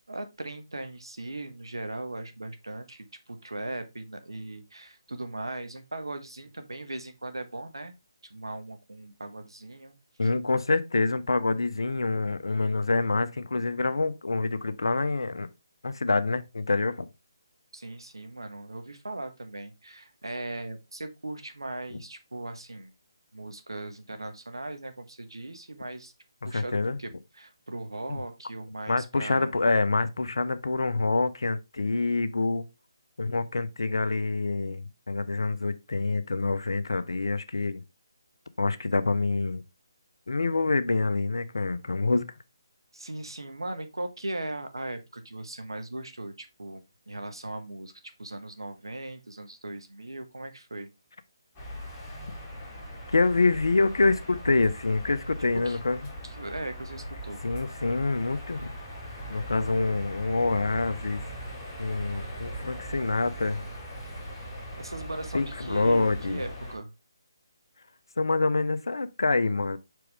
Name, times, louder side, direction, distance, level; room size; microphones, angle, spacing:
voice 1, 0.1-7.9 8.3-9.9 10.2-10.3 17.7-22.9 23.3-26.1 26.4-29.5 42.9-50.9 55.6-55.8 56.4-57.4 64.8-66.9, right 2 dB, 90° right, 1.2 m, -38 dB
voice 2, 10.2-15.5 15.8-17.1 26.4-27.0 28.1-28.2 28.9-32.6 33.2-37.8 38.6-39.6 40.3-42.3 53.1-56.0 57.4-58.7 59.3-61.2 61.8-63.7 65.3-66.5 68.2-69.8, left 3 dB, 80° left, 0.8 m, -26 dB
sound 1, 51.5-66.8, equal, 15° left, 2.5 m, -40 dB
6.1 x 4.7 x 3.4 m
figure-of-eight pair, 150°, 2 cm